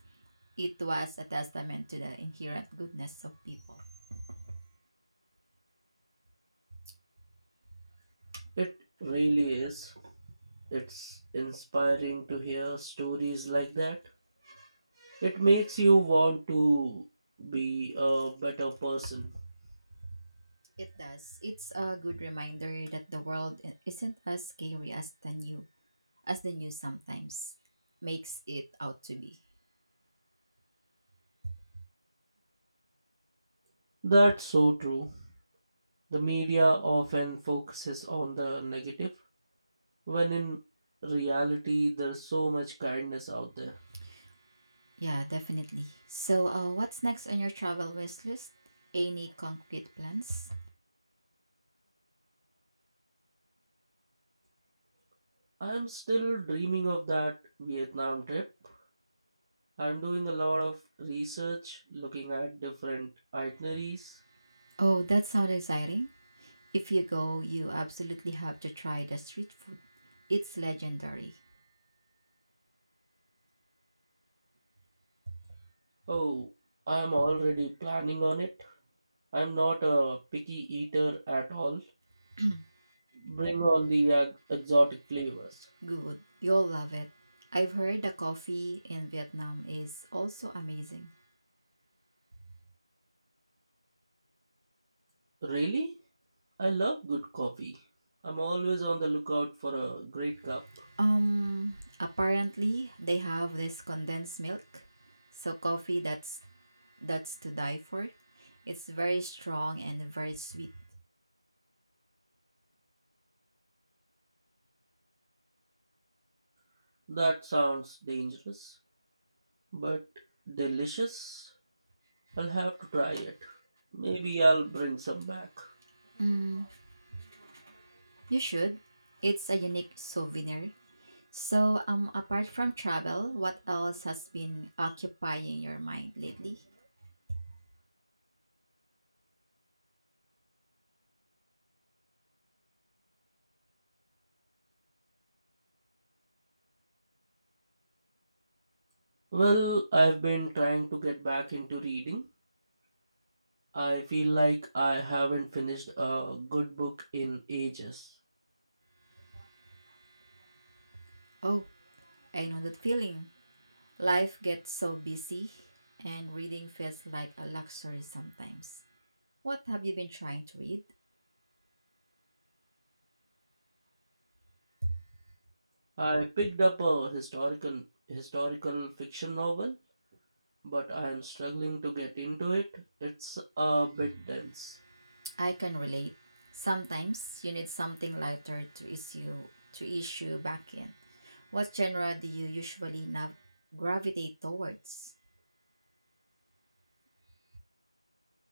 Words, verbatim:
It was a testament to the inherent goodness of people. It really is. It's inspiring to hear stories like that. It makes you want to be a better person. It does. It's a good reminder that the world i- isn't as scary as the new as the news sometimes makes it out to be. That's so true. The media often focuses on the negative, when in reality, there's so much kindness out there. Yeah, definitely. So, uh, what's next on your travel wish list? Any concrete plans? I'm still dreaming of that Vietnam trip. I'm doing a lot of research, looking at different itineraries. Oh, that sounds exciting. If you go, you absolutely have to try the street food. It's legendary. Oh, I'm already planning on it. I'm not a picky eater at all. Bring on the ag- exotic flavors. Good. You'll love it. I've heard the coffee in Vietnam is also amazing. Really? I love good coffee. I'm always on the lookout for a great cup. Um, apparently they have this condensed milk. So coffee that's that's to die for. It's very strong and very sweet. That sounds dangerous, but delicious. I'll have to try it. Maybe I'll bring some back. Mm, you should. It's a unique souvenir. So, um, apart from travel, what else has been occupying your mind lately? Well, I've been trying to get back into reading. I feel like I haven't finished a good book in ages. Oh, I know that feeling. Life gets so busy, and reading feels like a luxury sometimes. What have you been trying to read? I picked up a historical historical fiction novel, but I am struggling to get into it. It's a bit dense. I can relate. Sometimes you need something lighter to issue to issue back in. What genre do you usually nav- gravitate towards?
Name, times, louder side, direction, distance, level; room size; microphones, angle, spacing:
voice 1, 0.6-3.8 4.1-4.2 20.8-25.6 26.3-27.4 28.0-29.3 31.4-31.5 44.0-44.2 45.0-48.5 48.9-50.6 64.8-66.1 66.4-69.8 70.3-71.4 82.4-82.6 85.8-87.1 87.5-91.1 101.0-104.8 105.4-106.4 107.0-108.1 108.4-110.7 123.1-123.2 126.1-126.8 127.1-127.8 128.3-128.8 129.2-130.7 131.0-136.6 137.3-137.4 159.3-159.5 161.4-161.7 162.0-163.3 164.0-165.6 166.0-168.7 169.4-170.8 174.8-175.0 185.4-186.1 186.4-193.3 193.7-195.0, right 2 dB, 30° right, 1.6 m, -33 dB
voice 2, 9.0-9.9 10.7-14.0 14.4-14.7 15.0-17.0 17.4-19.3 34.0-35.2 36.1-39.1 40.1-40.6 41.0-43.8 55.6-58.5 59.8-64.2 76.1-76.5 76.9-78.7 79.3-81.8 83.1-85.6 95.4-96.0 96.6-97.8 98.2-100.6 117.1-118.7 119.7-120.0 120.5-121.5 122.4-123.6 123.9-125.7 149.3-152.3 153.7-158.1 176.0-179.8 180.6-184.8, right 2 dB, 10° right, 0.8 m, -29 dB
5.7 x 4.3 x 5.5 m
figure-of-eight pair, 180°, 3 cm